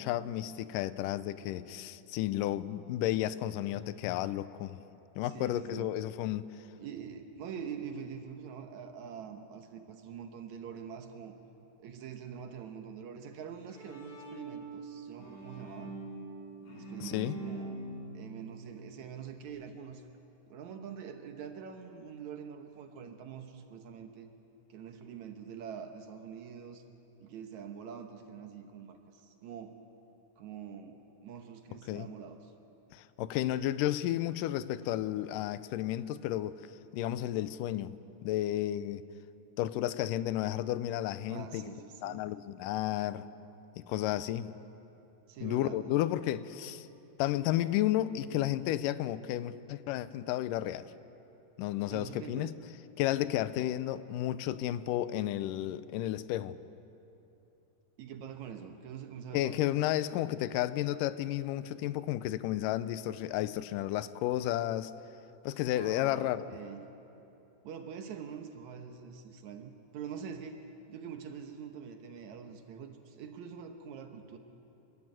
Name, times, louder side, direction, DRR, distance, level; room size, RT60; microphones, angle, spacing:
voice 1, 0.0-4.8 5.2-6.5 17.0-17.4 31.9-32.1 32.9-36.6 36.9-38.0 38.2-39.0 39.6-41.7 42.0-43.2 43.8-44.5 45.4-46.9 47.2-50.9 51.6-52.5 53.0-56.6 59.3-64.9 65.4-66.5, left 13 dB, 85° left, 15 dB, 2.2 m, -32 dB
voice 2, 5.2-5.9 6.8-11.4 11.8-16.0 16.7-17.8 18.1-20.0 20.5-24.3 24.7-26.8 27.2-29.8 30.4-32.5 41.3-42.3 45.3-45.8 51.9-52.6 58.0-59.6 65.7-66.9 67.6-74.4, right 7 dB, 70° right, 6 dB, 2.2 m, -45 dB
Bowed string instrument, 13.4-19.5, right 3 dB, 60° left, 5.4 m, -44 dB
28.0 x 12.5 x 9.3 m, 2.9 s
omnidirectional pair, 3.8 m